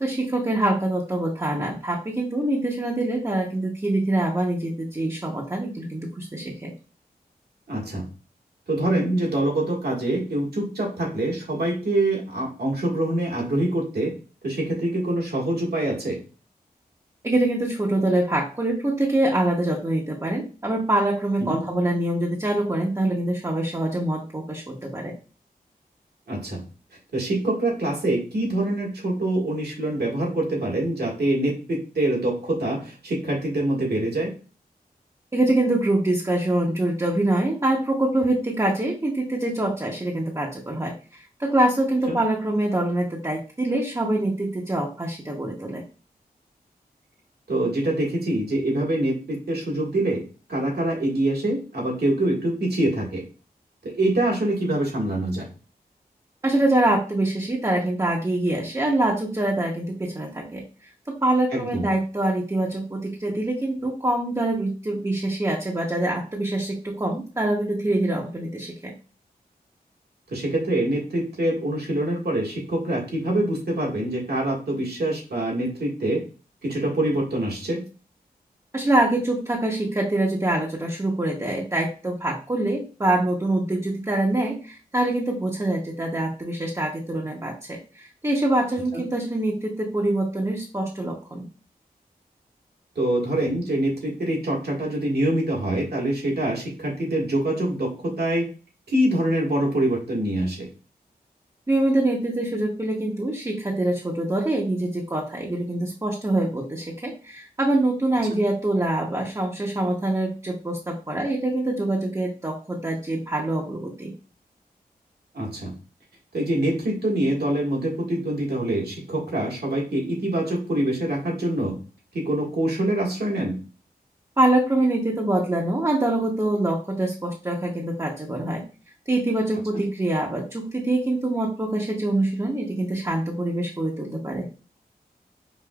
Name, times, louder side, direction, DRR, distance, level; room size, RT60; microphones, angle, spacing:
voice 1, 0.0-6.7 17.2-25.2 35.3-45.8 56.4-60.6 61.1-68.9 78.7-91.4 101.7-114.1 124.4-128.6 129.1-134.5, right 1 dB, 20° right, -2 dB, 0.8 m, -25 dB
voice 2, 7.7-8.0 8.7-14.1 14.4-16.2 21.4-21.6 26.3-26.6 27.1-34.3 42.1-42.2 47.5-50.2 50.5-53.2 53.8-55.5 61.5-61.9 70.3-76.2 76.6-77.8 88.9-89.0 92.9-98.5 98.9-100.7 108.3-108.4 115.3-115.7 116.3-121.7 122.1-123.6 129.7-129.8, right 1 dB, 75° right, -2 dB, 1.6 m, -25 dB
5.2 x 2.6 x 2.3 m, 0.36 s
cardioid pair, 50°, 16 cm